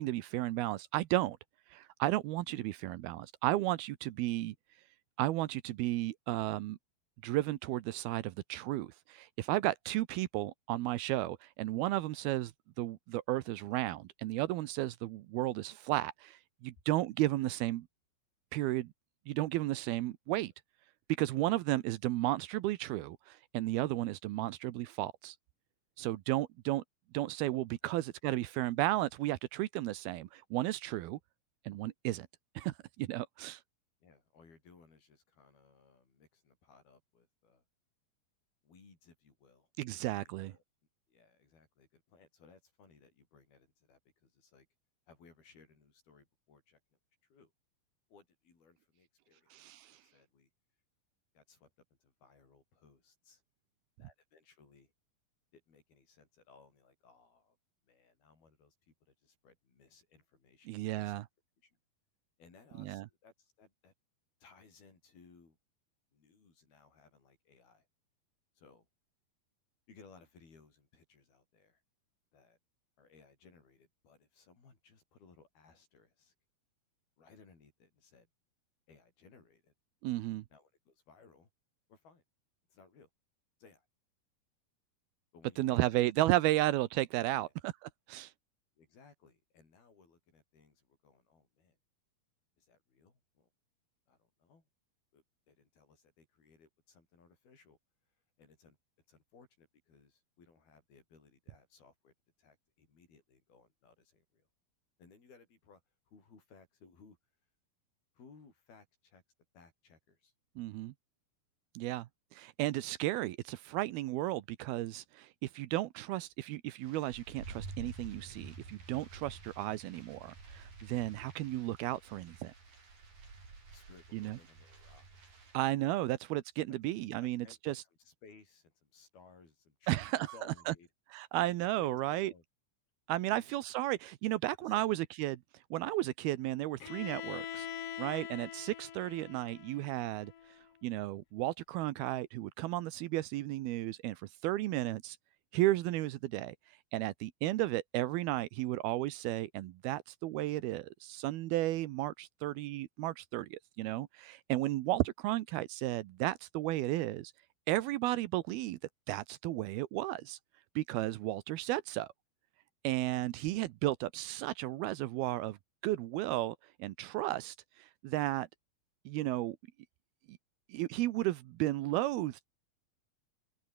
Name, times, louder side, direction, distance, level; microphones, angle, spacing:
voice 1, 0.0-1.4 1.7-4.6 5.2-6.8 7.2-12.5 12.8-17.9 18.5-18.9 19.3-20.5 21.2-25.4 26.0-26.8 27.1-31.2 31.7-32.3 32.6-33.6 39.8-40.5 49.5-50.0 60.7-61.2 62.8-63.1 80.0-80.4 85.6-87.5 88.1-88.3 110.6-110.9 111.7-122.5 124.1-124.4 125.5-127.7 129.9-130.3 130.7-130.8 131.1-132.3 133.1-135.4 135.7-137.7 138.0-140.3 140.8-145.2 145.5-146.6 146.9-157.3 157.7-158.8 159.1-160.4 160.8-162.1 162.8-165.6 165.8-168.5 169.1-169.6 170.3-170.4 170.7-172.5, right 16 dB, 85° right, 2.8 m, -33 dB
voice 2, 34.0-37.6 38.6-40.6 41.1-44.7 45.1-47.5 48.1-50.5 51.3-51.7 52.0-53.4 54.0-54.9 55.5-57.6 57.8-61.3 61.6-61.8 62.4-63.9 64.4-65.6 66.1-67.9 68.5-68.9 69.9-71.8 72.3-72.6 73.0-76.3 77.2-78.3 78.9-79.7 80.5-81.5 81.9-82.2 82.7-83.1 83.6-83.9 85.3-86.4 87.3-87.5 88.8-91.8 92.6-93.5 94.1-94.7 95.1-97.8 98.4-98.8 99.1-104.5 105.0-105.8 106.1-107.2 108.1-109.2 109.5-110.3 123.7-125.1 126.0-126.1 127.2-130.9 131.8-132.4 133.3-133.5 134.2-134.9, left 4 dB, 80° left, 8.4 m, -62 dB
sound 1, 116.8-125.6, right 4 dB, 60° right, 8.5 m, -50 dB
Bowed string instrument, 136.8-140.7, left 10 dB, 55° left, 1.9 m, -44 dB
omnidirectional pair, 4.3 m